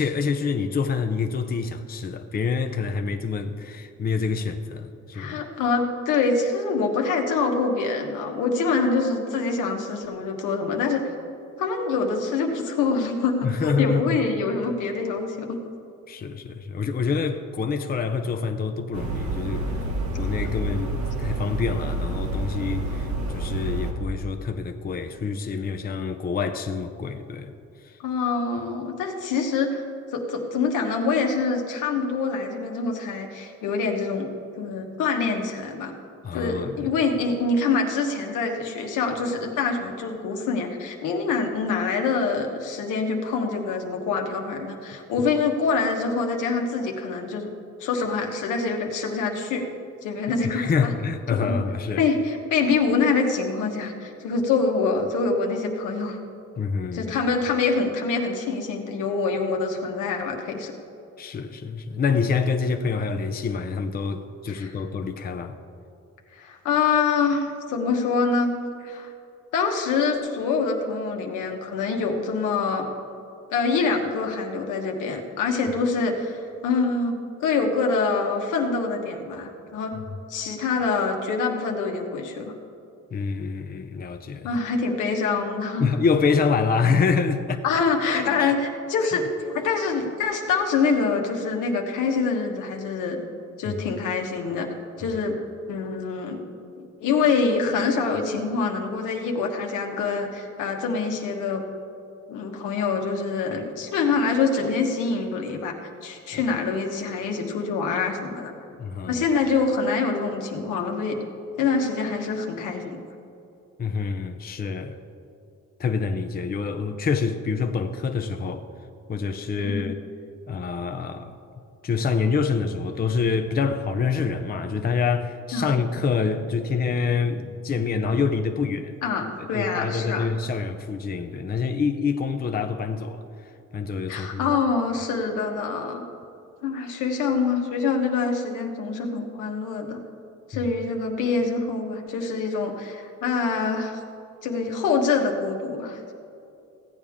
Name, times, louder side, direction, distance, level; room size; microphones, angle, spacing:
voice 1, 0.0-5.4 13.4-14.2 16.1-19.8 20.2-27.5 27.8-28.0 36.2-36.9 45.2-45.3 50.5-52.0 56.6-57.1 61.2-65.6 79.9-80.0 83.1-84.5 85.8-87.6 88.1-88.5 93.7-93.8 95.0-95.1 106.3-106.5 108.7-109.2 113.8-115.0 115.8-118.7 119.1-120.0 120.5-121.4 121.8-129.0 129.4-134.5 140.5-140.6, left 5 dB, 30° left, 0.6 m, -26 dB
voice 2, 5.1-11.0 11.6-15.6 28.0-29.8 30.1-34.3 34.6-35.9 36.3-47.5 47.8-49.6 50.0-50.9 51.3-51.5 52.0-56.2 56.9-60.7 64.5-64.7 66.4-68.5 68.8-69.1 69.5-72.8 73.5-79.9 80.3-82.5 84.4-85.8 87.6-93.2 93.6-94.7 95.0-95.3 95.7-96.4 96.8-101.6 102.3-108.5 109.1-111.1 111.6-113.0 119.6-119.9 125.5-125.7 129.0-130.3 134.1-136.0 136.6-140.0 140.5-144.0 144.4-146.1, left 4 dB, 90° left, 1.3 m, -25 dB
sound 1, 18.9-23.9, right 1 dB, 70° right, 1.5 m, -28 dB
16.0 x 8.6 x 3.6 m
cardioid pair, 90°, 30 cm